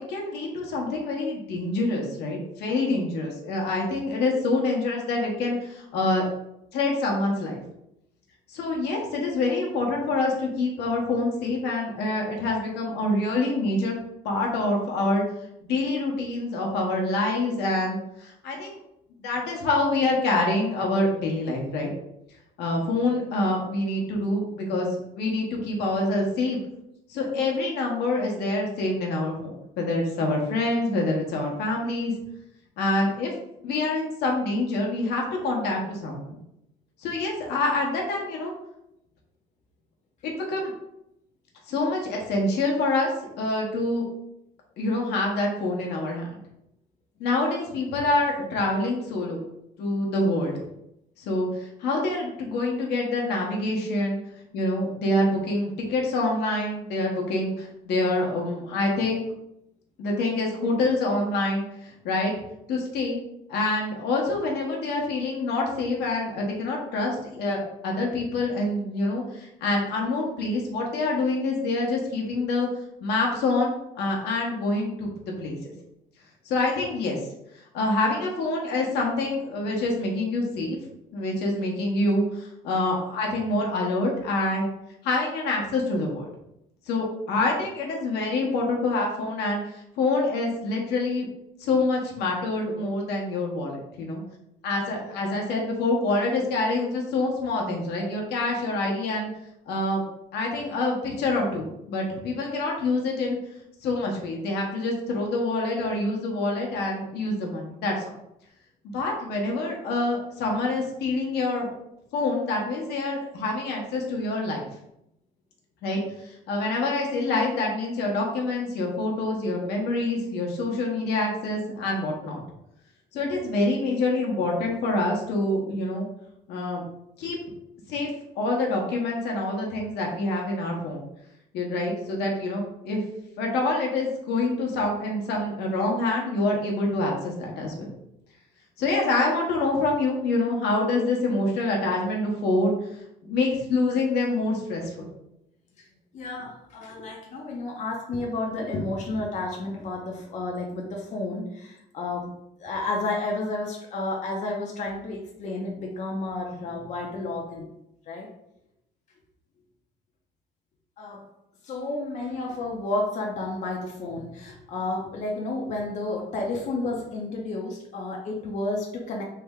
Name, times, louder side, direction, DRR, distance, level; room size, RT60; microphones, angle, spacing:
voice 1, 0.0-6.2 6.7-7.6 8.5-14.0 14.2-15.2 15.6-18.8 19.2-21.9 22.6-24.9 25.2-26.6 27.1-32.1 32.8-33.3 33.6-36.4 37.0-38.5 40.2-40.7 41.7-43.1 43.4-44.0 44.8-46.2 47.2-49.4 49.8-50.6 51.2-54.2 54.5-59.2 60.0-62.3 62.7-63.2 63.5-72.7 73.0-75.7 76.4-77.2 77.7-80.8 81.1-84.7 85.0-86.3 86.9-91.3 91.6-94.2 94.6-99.3 99.7-100.0 100.3-103.4 103.8-108.0 108.8-111.7 112.1-114.6 115.8-122.4 123.1-126.1 126.5-126.8 127.2-127.4 127.9-131.0 131.5-133.0 133.4-137.9 138.8-142.8 143.2-144.9, left 2 dB, 80° left, -1 dB, 0.9 m, -26 dB
voice 2, 146.1-152.3 152.6-157.7 158.1-158.3 161.0-161.3 161.6-169.2, left 2 dB, 45° left, 0 dB, 0.6 m, -31 dB
3.3 x 2.1 x 3.5 m, 0.81 s
cardioid pair, 110°, 17 cm